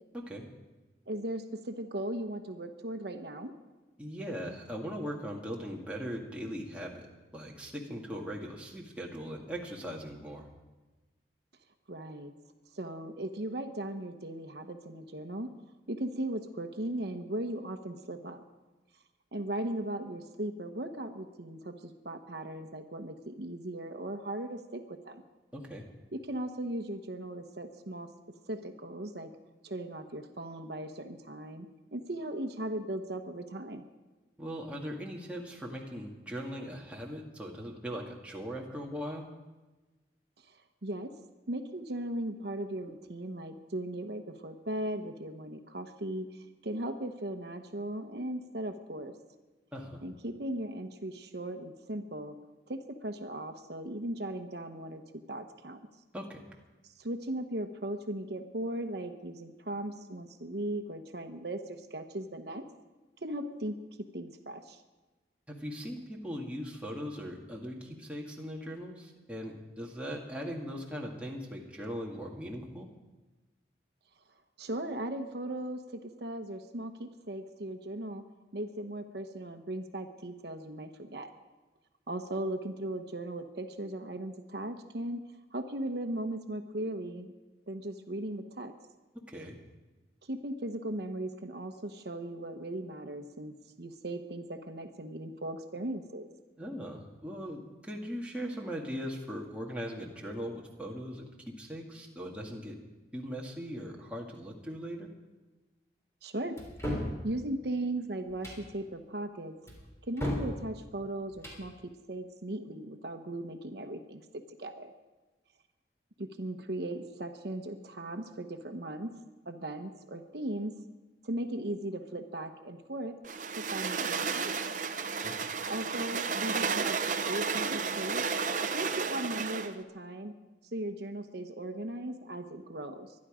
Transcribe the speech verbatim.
Okay. Is there a specific goal you want to work toward right now? Yeah, I want to work on building better daily habits, like sticking to a regular sleep schedule and exercising more. Right. So, if you write down your daily habits in a journal, you can see what's working and where you often slip up. And writing about your sleep or workout routines helps you spot patterns like what makes it easier or harder to stick with them. Okay. You can also use your journal to set small, specific goals like turning off your phone by a certain time and see how each habit builds up over time. Well, are there any tips for making journaling a habit so it doesn't feel like a chore after a while? Yes, making journaling part of your routine, like doing it right before bed with your morning coffee, can help it feel natural instead of forced. Uh huh. And keeping your entries short and simple takes the pressure off, so even jotting down one or two thoughts counts. Okay. Switching up your approach when you get bored, like using prompts once a week or trying lists or sketches the next, can help think, keep things fresh. Have you seen people use photos or other keepsakes in their journals? And does that adding those kind of things make journaling more meaningful? Sure, adding photos, ticket stubs, or small keepsakes to your journal makes it more personal and brings back details you might forget. Also, looking through a journal with pictures or items attached can help you relive moments more clearly than just reading the text. Okay. Keeping physical memories can also show you what really matters since you save things that connect to meaningful experiences. Oh, well, could you share some ideas for organizing a journal with photos and keepsakes so it doesn't get too messy or hard to look through later? Sure, using things like washi tape or pockets can help you attach photos or small keepsakes neatly without glue making everything stick together. You can create sections or tabs for different months, events, or themes to make it easy to flip back and forth to find what matters to you. Okay. Also, leaving empty space in each page shows you how memories over time, so your journal stays organized as it grows.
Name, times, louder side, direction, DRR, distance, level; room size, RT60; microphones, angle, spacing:
voice 1, 1.1-3.5 11.9-12.3 12.7-15.5 15.9-18.4 19.3-25.2 26.1-28.1 28.5-29.3 29.6-33.8 40.4-41.1 41.5-49.2 50.0-52.4 52.7-55.0 55.3-55.8 56.8-62.6 63.2-63.8 64.1-64.8 74.6-78.2 78.5-81.3 82.1-85.2 85.5-87.3 87.7-88.7 90.2-96.3 106.2-106.7 107.2-109.6 110.0-111.7 112.1-114.9 116.2-119.1 119.5-120.7 121.2-123.2 123.5-124.7 125.7-128.3 128.7-130.3 130.7-133.1, right 1 dB, 65° right, 6 dB, 1.0 m, -38 dB
voice 2, 4.0-7.1 7.3-10.5 25.5-25.8 34.4-39.3 49.7-50.0 56.1-56.4 65.5-72.9 89.3-89.6 96.6-102.8 103.1-105.1 125.2-125.3, equal, 5° right, -2 dB, 1.9 m, -39 dB
sound 1, 106.6-107.1 108.3-108.6 109.7-110.5 111.3-111.6, equal, 15° left, 3.8 m, -34 dB
sound 2, 123.3-129.7, right 5 dB, 45° right, 0.8 m, -32 dB
24.0 x 10.5 x 5.0 m, 1.2 s
head